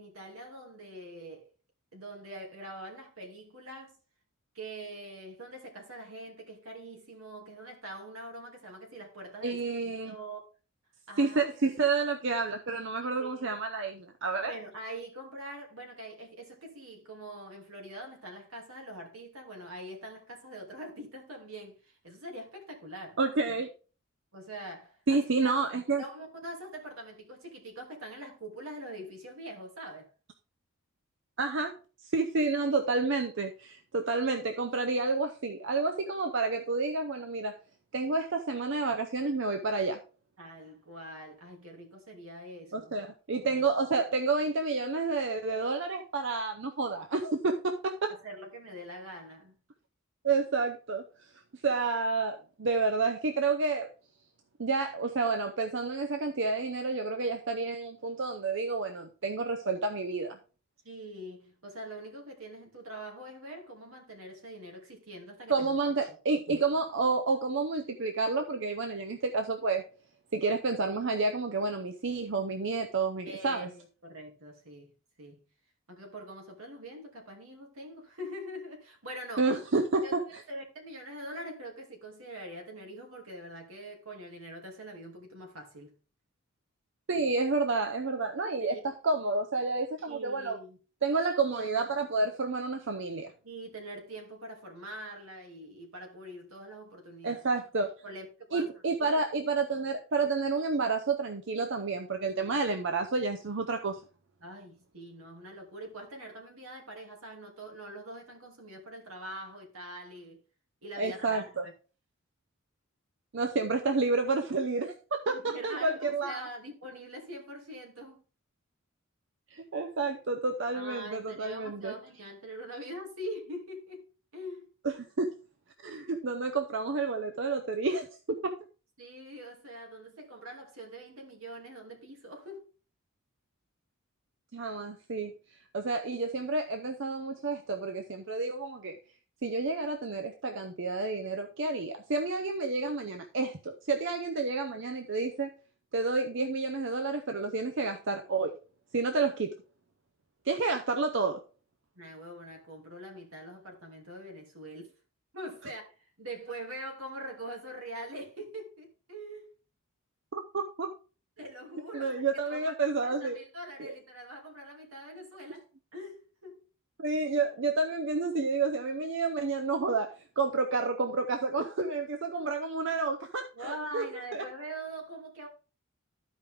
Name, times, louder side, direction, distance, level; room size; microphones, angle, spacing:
voice 1, 0.0-1.5 1.9-4.0 4.5-9.6 10.1-10.4 11.1-11.5 13.2-13.5 14.4-23.2 24.3-25.5 26.0-30.1 40.4-42.9 48.1-49.5 60.8-65.8 73.2-74.9 75.2-75.5 75.9-79.5 80.0-80.2 80.5-86.0 88.6-88.8 90.1-90.8 93.4-97.4 98.0-98.7 99.0-99.1 102.4-102.6 104.4-110.4 110.8-111.7 115.3-118.2 120.7-124.7 129.0-132.7 151.9-154.9 155.3-159.5 161.4-162.1 162.4-162.7 163.0-165.6 165.9-166.6 173.5-175.5, right 1 dB, 90° right, 2.8 m, -44 dB
voice 2, 9.4-10.2 11.2-14.5 23.2-23.7 25.1-26.0 31.4-31.7 32.0-37.5 37.9-40.0 42.7-48.1 50.2-51.0 51.6-53.9 54.6-60.4 65.5-69.9 70.3-73.7 79.4-80.4 87.1-90.6 91.0-93.3 97.2-97.9 98.5-104.0 111.0-111.6 113.3-116.5 119.5-121.9 124.8-125.3 125.8-128.5 134.5-135.3 135.7-139.0 139.4-145.5 145.9-148.5 148.9-149.5 150.5-151.4 160.3-160.9 161.9-163.4 163.8-163.9 167.0-174.1 174.3-174.4, right 3 dB, 60° right, 0.7 m, -30 dB
13.0 x 5.2 x 3.5 m
head